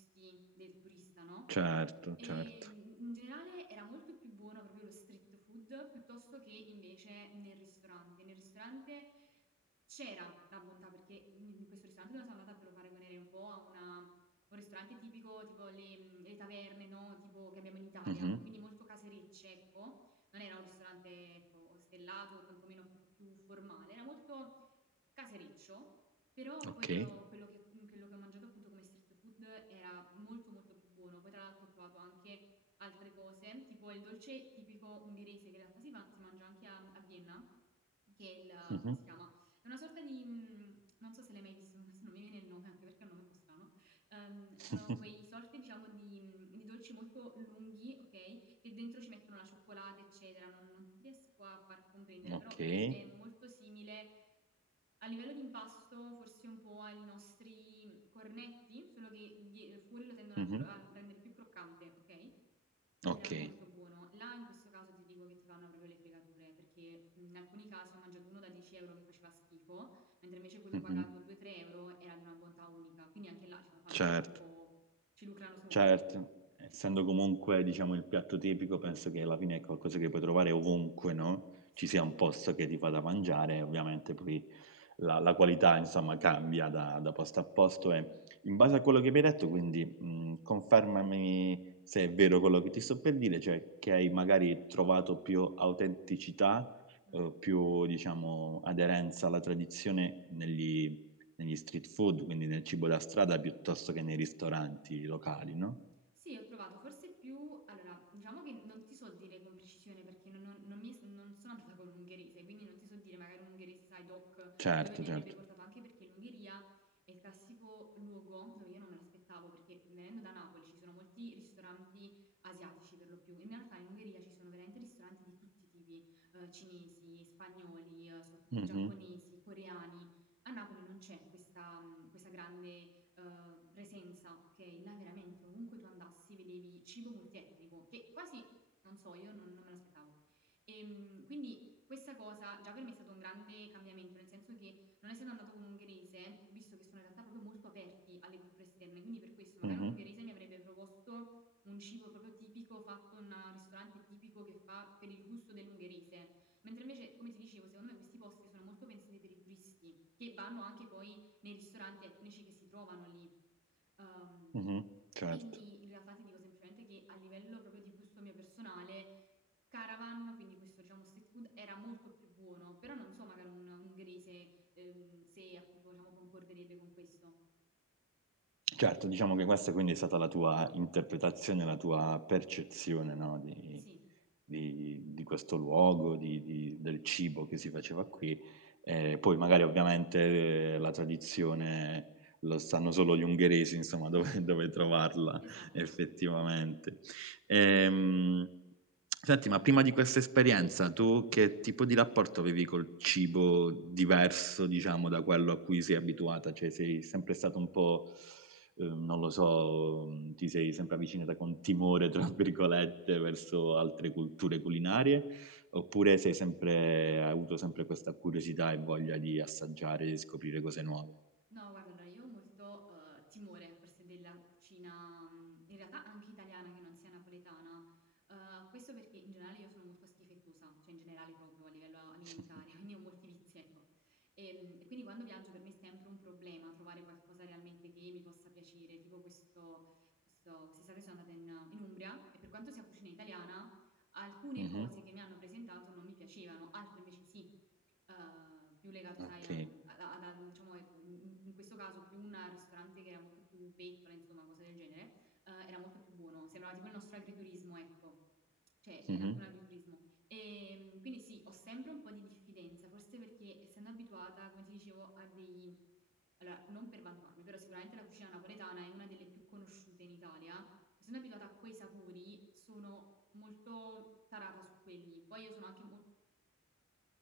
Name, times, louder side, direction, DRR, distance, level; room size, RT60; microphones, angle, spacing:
voice 1, 0.0-1.5 2.2-9.4 9.9-14.1 14.5-19.9 20.3-22.8 23.2-24.5 25.2-25.8 26.4-32.4 32.8-37.4 38.2-52.6 52.9-54.1 55.0-62.3 63.1-74.7 75.2-75.9 76.7-76.8 81.7-82.0 97.1-97.2 106.2-116.6 117.1-130.1 130.4-138.4 138.8-141.6 141.9-144.7 145.0-151.2 151.6-163.3 164.0-164.6 165.3-169.3 169.7-174.5 174.7-177.3 183.8-184.0 194.1-194.4 195.4-196.0 221.5-227.8 228.1-233.6 234.1-240.1 240.4-243.7 244.1-247.5 248.1-258.1 258.8-260.0 260.3-265.7 266.4-270.6 271.0-273.0 273.3-274.0 274.3-276.0, right 2 dB, 45° right, 1 dB, 3.1 m, -53 dB
voice 2, 1.5-2.4 18.1-18.4 26.9-27.1 38.7-39.0 52.2-52.9 60.4-60.6 63.0-63.5 70.7-71.0 73.9-74.3 75.7-76.3 76.6-81.4 81.8-84.7 85.0-88.1 88.4-91.6 91.9-96.7 97.1-101.0 101.4-105.8 114.6-115.2 128.5-128.9 149.6-149.9 164.5-164.8 165.2-165.4 178.7-183.8 184.5-188.4 188.9-192.0 192.4-198.5 199.2-221.1 244.6-244.9 249.2-249.7 259.1-259.4, right 4 dB, 75° right, 15 dB, 0.8 m, -32 dB
30.0 x 13.5 x 8.7 m, 1.0 s
head